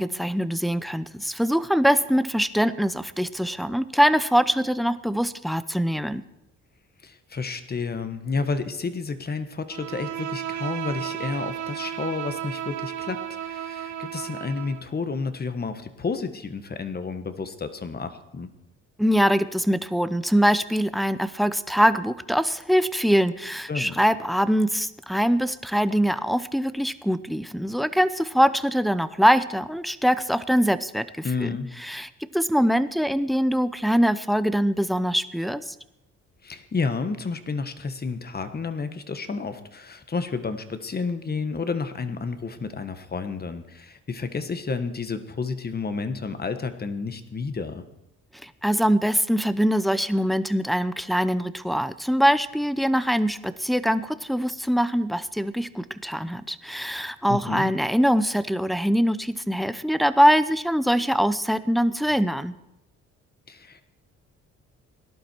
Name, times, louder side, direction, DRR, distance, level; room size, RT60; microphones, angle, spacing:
voice 1, 0.0-6.2 19.0-31.5 31.8-35.6 48.4-62.5, equal, ahead, 13 dB, 0.6 m, -23 dB
voice 2, 7.0-18.5 23.7-24.0 31.2-31.7 36.4-47.8 57.3-57.7 63.5-63.8, left 4 dB, 30° left, 10 dB, 1.4 m, -31 dB
Bowed string instrument, 9.7-14.9, right 10 dB, 70° right, 0.9 m, -33 dB
18.0 x 11.5 x 4.6 m, 0.87 s
cardioid pair, 90°, 30 cm